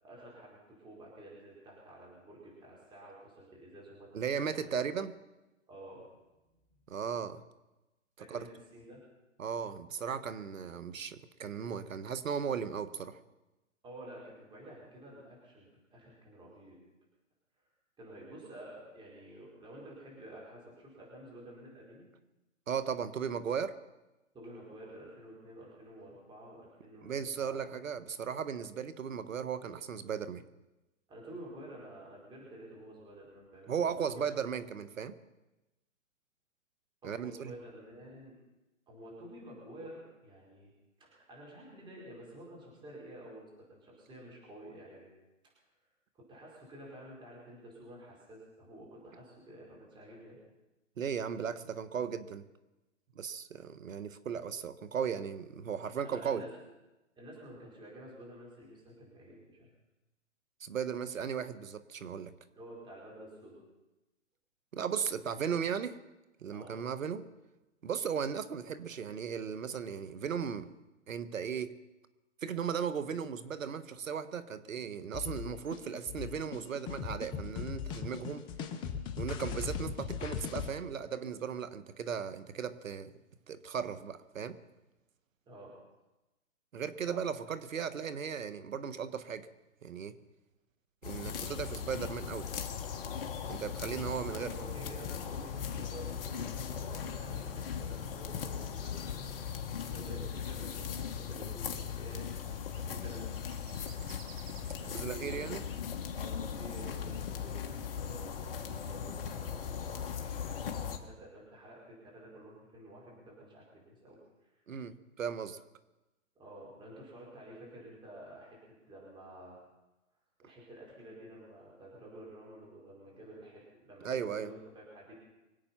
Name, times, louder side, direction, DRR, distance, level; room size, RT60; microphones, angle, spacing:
voice 1, 0.0-4.1 4.5-4.7 5.7-6.1 6.8-6.9 8.2-9.0 13.8-16.8 18.0-22.1 24.3-27.6 31.1-34.3 37.0-38.4 38.9-40.7 41.0-45.1 46.1-50.4 56.0-56.5 57.2-59.7 62.5-63.6 66.5-66.8 85.5-85.7 87.0-87.2 94.2-103.4 104.8-105.6 106.1-114.5 116.4-119.6 120.4-125.1, right 1 dB, 10° right, -4 dB, 4.9 m, -50 dB
voice 2, 4.1-5.1 6.9-7.4 8.3-8.5 9.4-13.2 22.7-23.8 27.0-30.4 33.7-35.2 37.0-37.5 51.0-52.4 53.1-56.4 60.6-62.3 64.7-66.0 66.4-67.3 67.8-70.7 71.1-71.8 72.4-78.5 79.2-83.1 83.5-84.6 86.7-89.5 89.8-90.2 91.0-92.5 93.5-94.5 104.9-105.6 114.7-115.6 124.0-124.5, right 7 dB, 75° right, 13 dB, 1.4 m, -36 dB
sound 1, 75.1-80.7, left 7 dB, 10° left, 0.6 m, -39 dB
sound 2, 91.0-111.0, left 7 dB, 45° left, 1.7 m, -38 dB
sound 3, 100.3-101.7 102.6-104.8, right 5 dB, 55° right, 2.5 m, -57 dB
24.5 x 8.5 x 5.8 m, 1.0 s
hypercardioid pair, 145°, 40 cm